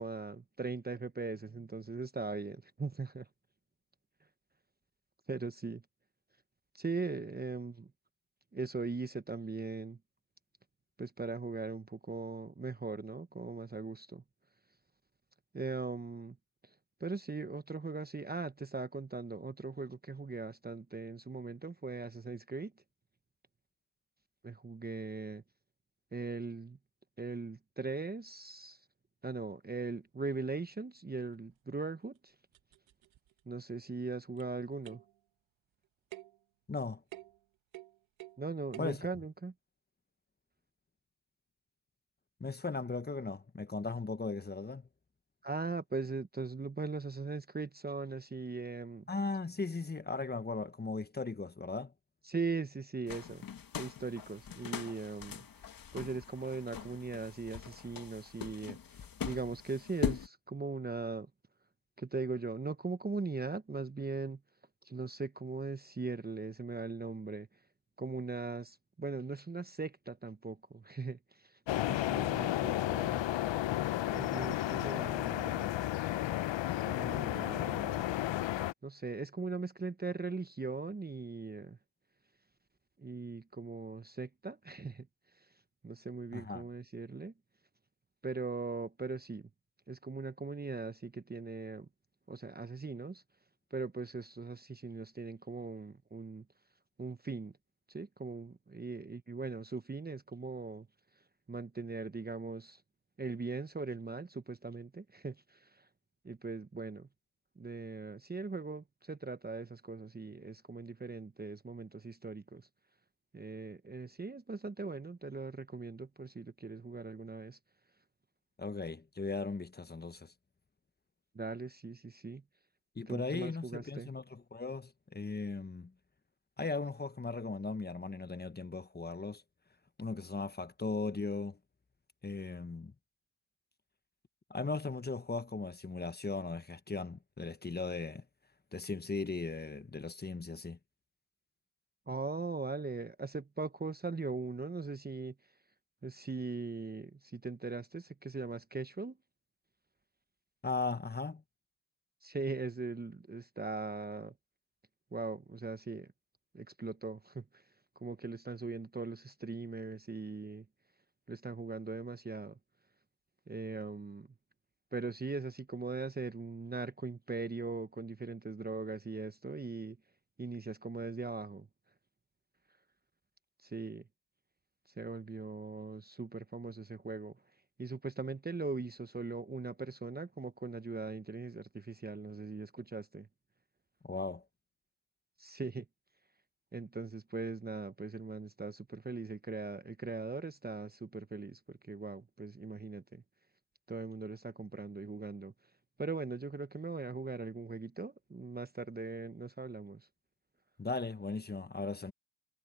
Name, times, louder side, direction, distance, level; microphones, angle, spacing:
voice 1, 0.0-3.3 5.3-5.8 6.7-7.9 8.5-10.0 11.0-14.2 15.5-16.4 17.0-22.7 24.4-25.4 26.1-26.8 27.2-28.8 29.2-32.3 33.5-35.0 38.4-39.5 45.4-49.1 52.2-53.5 53.8-55.4 55.9-61.3 62.0-64.4 64.8-67.5 68.0-71.6 71.9-73.2 74.1-75.8 76.8-78.1 78.8-81.8 83.0-85.1 85.8-87.3 88.2-89.5 89.9-91.9 92.3-93.2 93.7-96.4 97.0-97.5 97.9-100.9 101.5-102.8 103.2-105.9 106.2-107.1 107.6-112.7 113.3-117.6 121.3-122.4 123.1-124.1 142.1-145.3 146.0-149.2 152.2-154.3 155.1-156.1 156.5-157.4 158.0-160.6 161.3-162.6 163.5-164.3 164.9-170.0 170.4-171.7 173.6-174.0 175.0-177.3 177.8-183.3 185.4-185.9 186.7-193.2 193.9-195.5 196.0-200.1, right 4 dB, 20° right, 1.1 m, -40 dB
sound 1, 31.5-31.6 32.2-32.3 32.5-33.4 34.4-34.6 34.8-35.2 36.1-36.4 37.1-37.4 37.7-38.4 38.7-39.0, right 17 dB, 70° right, 1.3 m, -50 dB
voice 2, 36.7-37.0 38.8-39.0 42.4-44.8 49.1-51.9 86.3-86.6 118.6-120.3 122.9-125.9 126.6-129.4 130.0-131.6 132.2-132.9 134.5-138.2 138.7-140.8 150.6-151.4 184.0-184.4 200.8-202.1, left 3 dB, 20° left, 1.4 m, -37 dB
sound 2, 53.1-60.3, left 7 dB, 45° left, 1.7 m, -41 dB
sound 3, 71.7-78.7, left 14 dB, 65° left, 0.9 m, -33 dB
cardioid pair, 85°, 49 cm